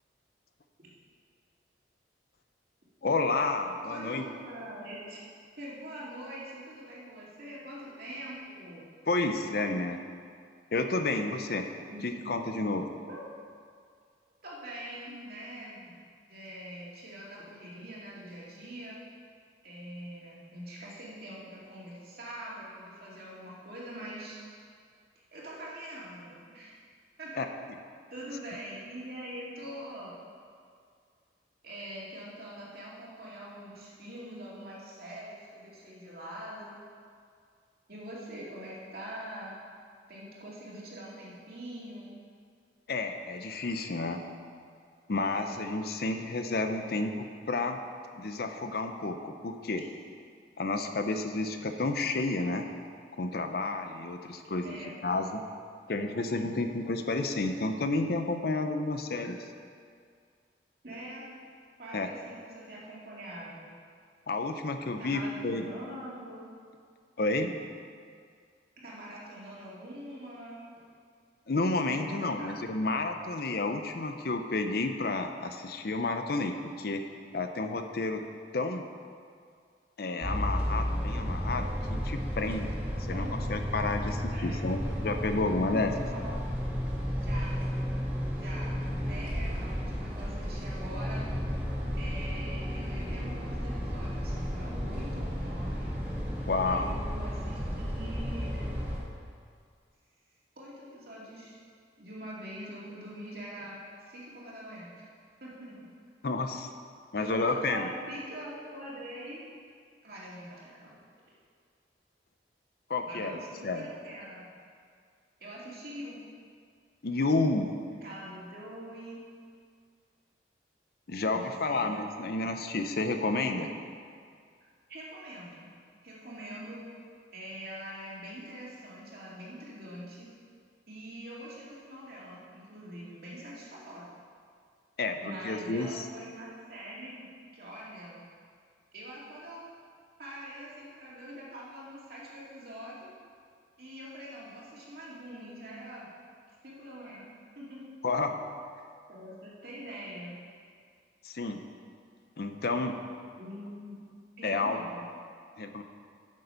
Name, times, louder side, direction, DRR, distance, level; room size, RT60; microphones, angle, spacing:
voice 1, 3.0-4.3 9.1-10.0 10.7-11.7 12.0-12.9 27.4-27.5 42.9-44.2 45.1-47.8 48.2-49.8 50.6-52.6 53.2-54.8 55.0-55.4 55.9-59.4 61.9-62.1 64.3-65.7 67.2-67.5 71.5-77.0 77.3-78.2 78.5-78.8 80.0-82.7 83.1-86.1 96.5-96.9 106.2-106.7 107.1-107.9 112.9-113.4 113.6-113.9 117.0-117.7 121.1-123.7 135.0-136.1 148.0-148.4 151.2-151.6 152.4-153.0 154.4-154.8 155.6-155.8, left 3 dB, 60° left, 6 dB, 0.6 m, -30 dB
voice 2, 3.8-5.2 5.6-8.9 11.9-12.1 13.1-13.2 14.4-16.0 16.3-19.0 19.6-24.4 25.3-26.8 27.2-27.4 28.1-30.1 31.6-36.7 37.9-39.5 40.1-42.1 54.6-54.9 60.8-61.2 61.8-63.7 65.0-66.4 68.8-70.6 72.0-72.6 83.1-83.5 84.3-84.8 86.1-86.4 87.1-87.7 88.3-91.2 92.0-95.9 96.6-98.7 100.6-101.6 102.0-103.7 104.0-105.0 105.4-105.9 107.1-109.4 110.0-110.9 113.0-114.5 115.4-116.2 118.0-119.2 121.3-121.9 122.4-122.5 124.9-125.7 126.0-126.8 127.3-130.3 130.9-134.0 135.2-137.3 137.5-138.3 138.9-139.6 140.2-143.1 143.8-146.1 146.6-147.2 147.6-147.8 149.1-150.3 153.4-154.0 154.4-155.0, right 1 dB, 55° right, -6 dB, 2.4 m, -44 dB
sound 1, 80.2-99.0, equal, 10° right, 1.5 m, -33 dB
8.5 x 6.7 x 5.6 m, 2.1 s
head